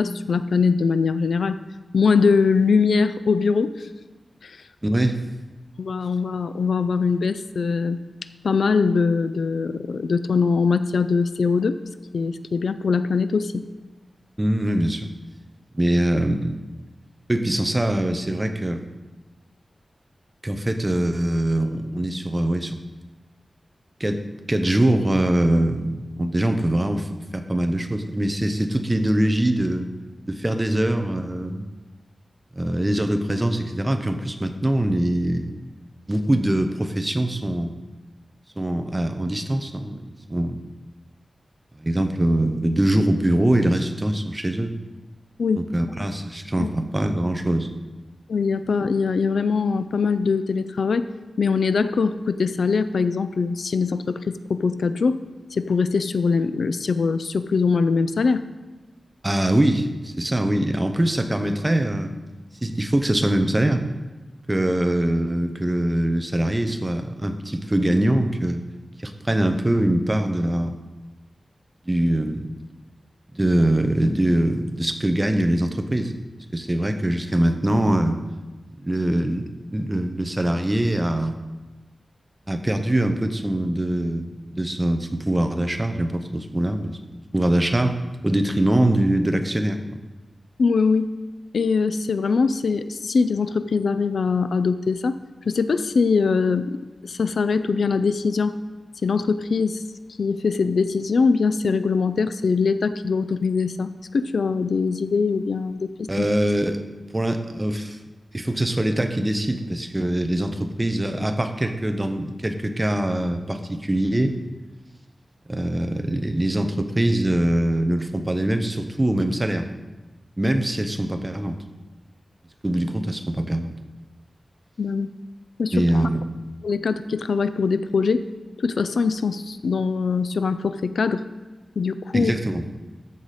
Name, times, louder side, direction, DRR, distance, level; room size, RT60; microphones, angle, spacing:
voice 1, 0.0-1.6 1.9-3.9 4.4-4.6 5.8-8.0 8.4-11.8 12.1-13.6 45.4-45.6 46.6-46.7 48.3-51.1 51.4-55.2 55.5-58.4 90.6-91.1 91.5-95.2 95.5-98.6 99.0-99.8 100.2-106.3 124.8-125.1 125.6-126.0 126.6-128.2 128.6-131.2 131.8-132.3, left 5 dB, 90° left, 13 dB, 0.4 m, -22 dB
voice 2, 4.8-5.2 14.4-15.1 15.7-16.6 17.3-18.8 20.4-22.8 24.0-24.2 24.5-29.9 30.3-31.6 32.5-35.5 36.1-37.8 38.6-40.6 41.7-44.7 45.5-47.7 59.2-62.1 62.6-63.8 64.5-68.6 69.0-70.8 71.9-72.5 73.3-76.1 76.5-78.2 78.8-81.4 82.5-87.0 87.3-88.0 88.2-90.0 106.1-106.8 107.1-108.0 108.3-114.3 115.5-119.7 120.4-121.6 122.6-123.7 125.7-126.2 132.1-132.6, right 1 dB, 20° right, 7 dB, 0.7 m, -23 dB
14.0 x 4.9 x 4.1 m, 1.2 s
wide cardioid pair, 115°, 0 cm